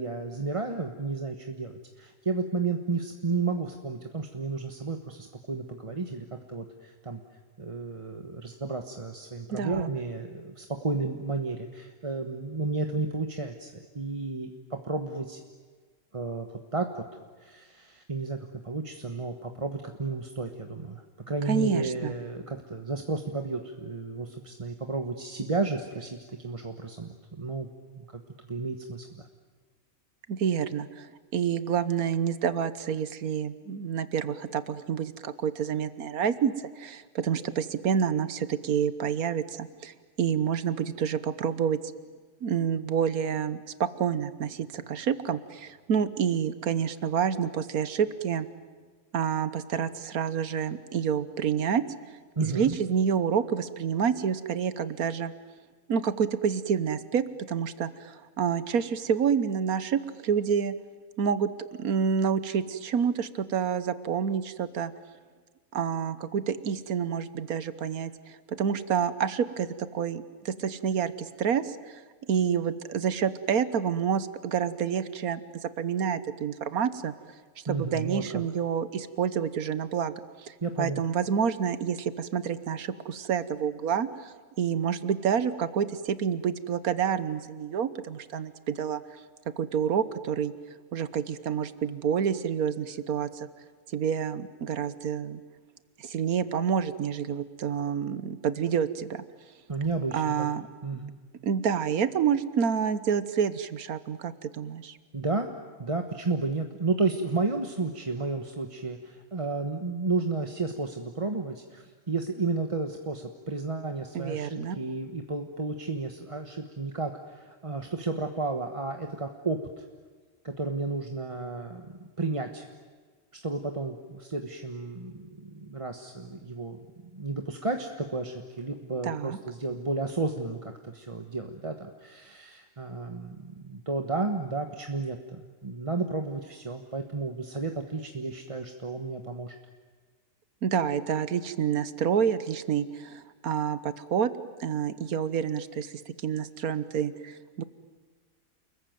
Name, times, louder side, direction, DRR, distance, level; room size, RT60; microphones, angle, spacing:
voice 1, 0.0-7.2 7.6-15.4 16.1-17.0 17.4-18.4 18.6-27.7 27.9-28.2 28.5-29.3 52.4-52.8 77.7-78.4 80.6-81.0 99.7-100.5 100.8-101.2 105.1-105.5 105.8-119.8 120.4-122.7 123.4-126.8 127.1-139.5, right 3 dB, 25° right, 5 dB, 1.2 m, -32 dB
voice 2, 9.5-9.9 21.5-22.1 30.3-41.8 42.4-48.5 49.1-51.8 52.4-55.3 55.9-60.7 61.2-61.5 61.8-64.9 65.7-72.0 72.3-77.1 77.7-80.1 80.4-89.0 89.6-90.5 90.9-93.5 93.9-95.4 96.0-99.2 100.1-100.7 101.4-105.0 114.1-114.7 129.0-129.4 140.6-144.3 144.6-145.9 146.2-147.6, right 7 dB, 90° right, 14 dB, 1.5 m, -28 dB
29.5 x 21.0 x 9.3 m, 1.5 s
omnidirectional pair, 1.5 m